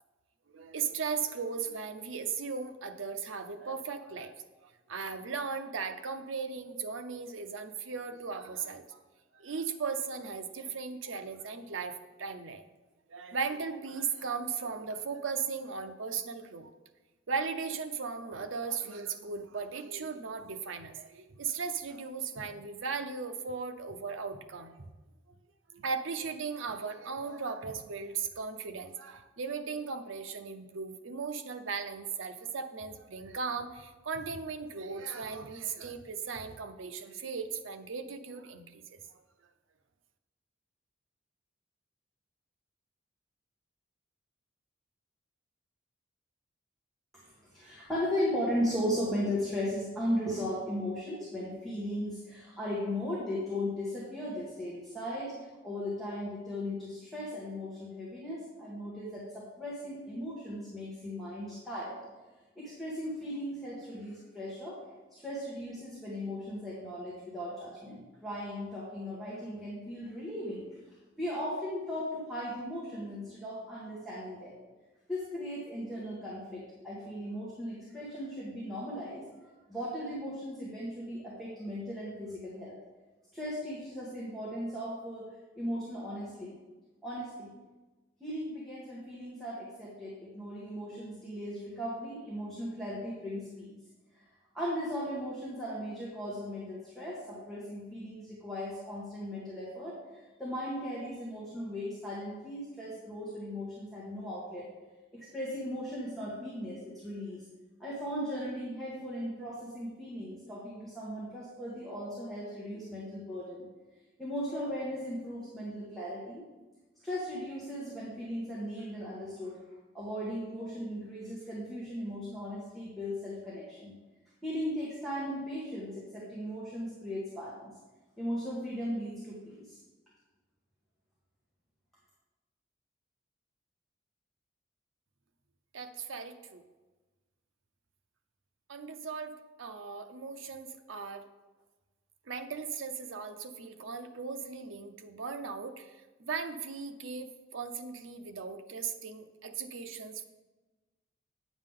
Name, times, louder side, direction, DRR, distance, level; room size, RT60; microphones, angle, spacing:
voice 1, 0.5-4.3 4.6-9.0 9.3-12.6 13.1-16.7 17.3-24.9 25.7-39.0 135.7-136.6 138.7-141.2 142.3-150.2, right 5 dB, 85° right, 8 dB, 0.7 m, -37 dB
voice 2, 47.5-55.3 55.6-62.0 62.6-64.8 65.1-70.6 71.2-74.5 75.1-79.2 79.7-82.8 83.3-85.3 85.6-86.6 87.0-87.5 88.2-93.8 94.5-104.7 105.1-107.4 107.8-113.7 114.2-116.5 117.0-119.6 119.9-123.9 124.4-127.7 128.2-129.8, equal, ahead, -8 dB, 1.7 m, -37 dB
9.8 x 7.2 x 3.7 m, 1.2 s
head